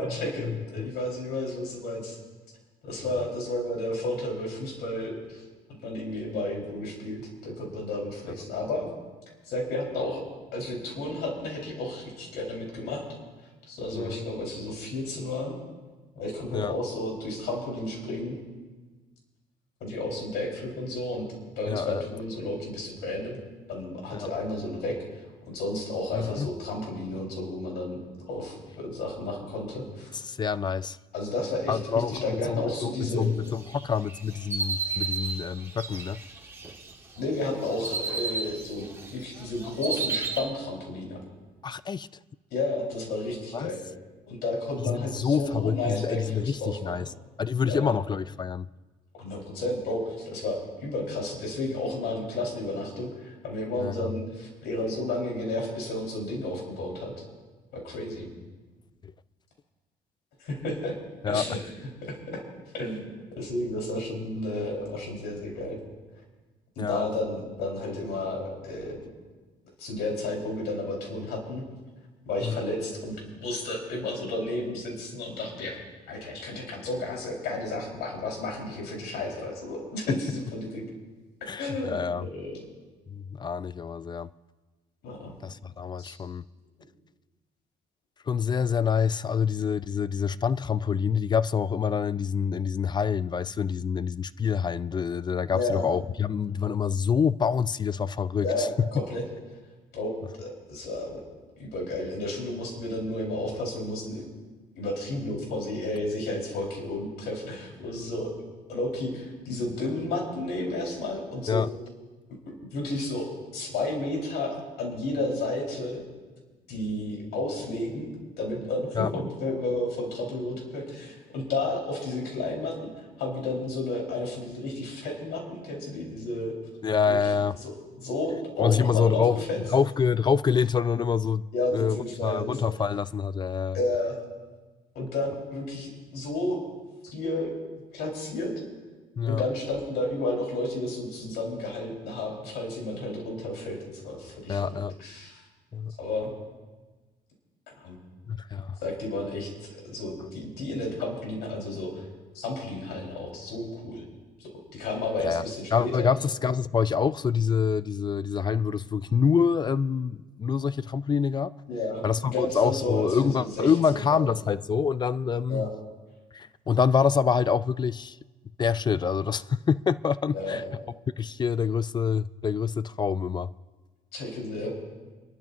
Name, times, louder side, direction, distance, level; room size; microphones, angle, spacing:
voice 1, 0.0-2.2 2.8-5.4 5.8-8.9 9.5-10.2 10.5-13.0 13.7-15.5 16.1-18.4 19.8-21.3 21.6-23.4 23.7-25.0 25.5-28.0 28.3-30.1 31.1-33.3 37.2-38.8 39.1-41.2 42.5-43.8 44.3-47.1 47.7-47.9 49.2-57.1 57.7-58.3 60.4-60.9 61.3-61.6 62.0-62.4 62.7-65.8 66.7-69.0 69.8-71.6 72.2-75.8 76.1-80.8 81.6-82.5 85.0-85.4 86.0-86.1 86.8-86.9 95.5-95.8 98.4-99.2 99.9-100.1 100.4-101.2 101.6-104.2 104.7-108.3 108.7-111.6 112.7-116.0 116.7-118.1 118.4-122.7 123.2-126.5 127.1-127.2 127.6-127.7 128.0-129.6 131.5-132.6 133.7-134.1 134.9-136.6 137.0-137.5 137.9-138.5 139.3-144.7 145.0-145.4 146.0-146.3 147.8-148.0 148.8-152.0 152.3-154.0 154.4-156.1 161.7-164.3 165.5-165.7 170.3-170.6 174.1-174.7, left 2 dB, 75° left, 5.2 m, -32 dB
voice 2, 21.7-22.0 24.1-24.3 26.1-26.5 30.2-31.0 31.7-36.2 41.6-42.1 43.5-43.7 44.9-47.1 47.4-48.7 53.8-54.1 61.2-61.6 66.8-67.1 72.4-72.6 81.5-82.2 83.1-84.3 85.4-86.4 88.3-98.7 111.5-111.7 119.0-119.1 126.8-127.6 128.6-129.4 129.7-133.8 139.2-139.4 144.5-144.9 145.7-145.9 148.3-148.8 155.2-155.4 155.7-161.5 162.0-165.6 166.3-168.2 168.6-170.6 171.2-173.5, left 6 dB, 25° left, 0.3 m, -26 dB
sound 1, 33.7-36.9 37.3-39.1 39.4-40.4, right 4 dB, 15° right, 2.1 m, -32 dB
28.5 x 12.5 x 2.9 m
cardioid pair, 110°, 17 cm